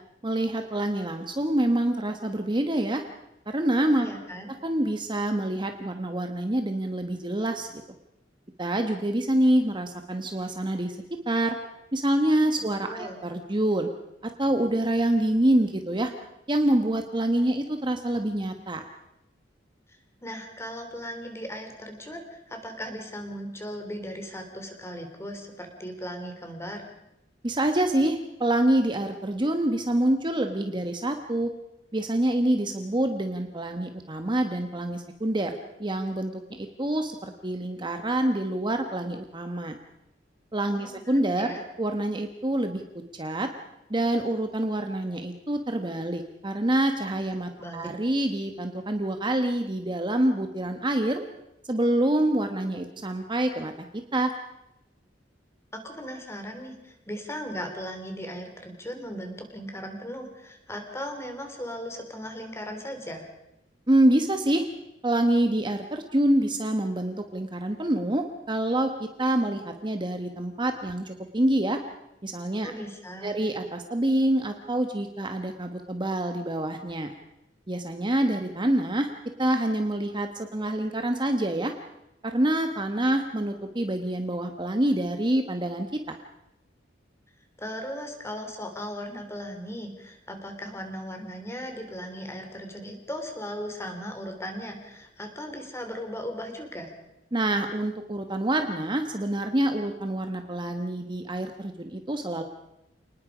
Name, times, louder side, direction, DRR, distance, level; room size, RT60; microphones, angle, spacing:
voice 1, 0.2-3.0 3.5-4.1 4.6-7.8 8.6-11.0 11.3-11.6 11.9-13.9 14.2-16.1 16.5-18.8 27.4-31.5 31.9-39.8 40.5-41.5 41.8-42.8 43.1-43.5 43.9-51.2 51.7-54.3 63.9-64.7 65.0-71.8 72.2-72.7 73.2-77.1 77.7-79.1 79.4-81.7 82.2-86.2 97.3-102.4, right 1 dB, 25° right, 6 dB, 1.2 m, -26 dB
voice 2, 4.0-4.5 12.8-13.2 19.9-26.9 40.7-41.6 47.5-47.9 55.7-63.3 72.6-73.4 87.6-96.9, equal, 15° left, 5 dB, 3.4 m, -37 dB
28.5 x 19.5 x 5.0 m, 0.87 s
head